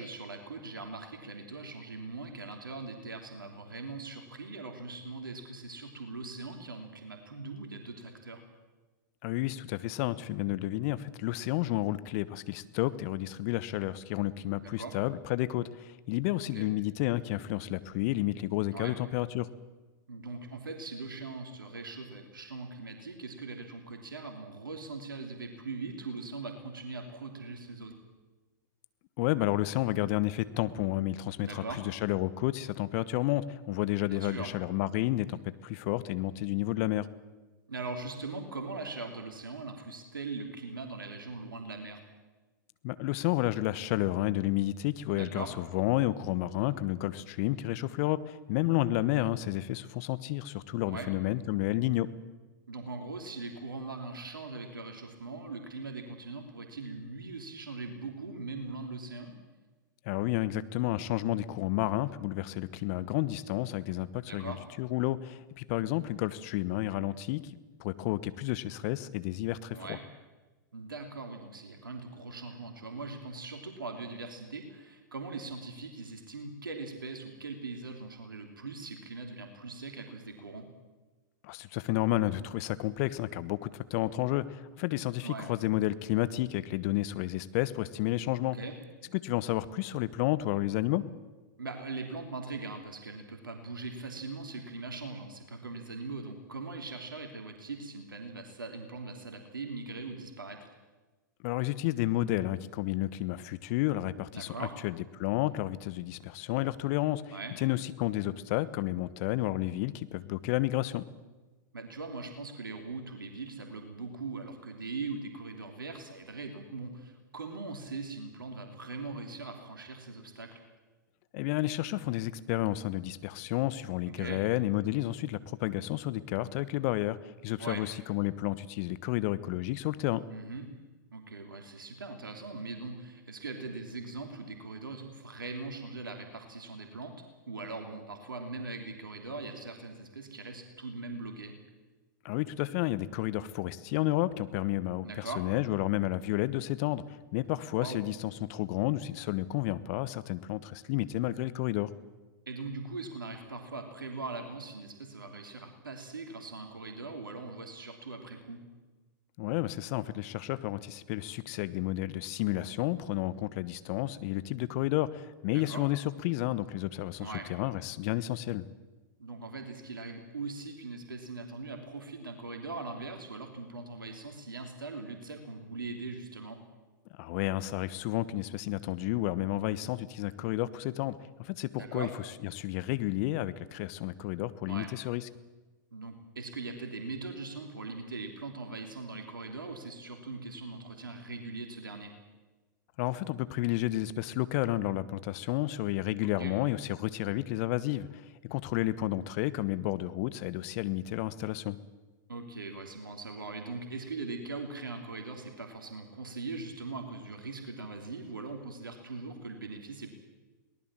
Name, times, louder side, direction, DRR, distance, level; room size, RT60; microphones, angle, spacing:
voice 1, 0.0-8.4 14.8-15.0 16.4-16.7 18.7-18.9 20.1-27.9 31.4-31.8 34.1-34.5 37.7-42.0 45.1-45.5 50.9-51.1 52.7-59.4 64.2-64.6 69.7-70.0 70.7-80.7 85.2-85.5 88.4-88.7 91.6-100.7 104.3-104.7 107.3-107.5 111.7-120.6 124.1-124.4 127.6-127.8 130.3-130.7 131.1-137.1 137.5-141.5 145.0-145.4 147.8-148.1 152.5-158.6 165.5-165.8 167.2-167.5 169.2-176.6 181.8-182.1 184.7-184.9 185.9-192.1 196.2-196.5 202.3-210.1, right 3 dB, 85° right, 5 dB, 3.0 m, -41 dB
voice 2, 9.2-19.5 29.2-37.1 42.8-52.1 60.0-67.4 67.8-70.0 81.4-88.6 89.1-91.1 101.4-111.0 121.3-127.2 127.4-130.2 142.2-147.0 147.3-151.9 159.4-168.7 177.2-182.1 182.4-185.3 193.0-198.1 198.4-201.8, left 16 dB, 50° left, 16 dB, 1.1 m, -31 dB
23.0 x 19.0 x 7.5 m, 1.2 s
hypercardioid pair, 105°, 11 cm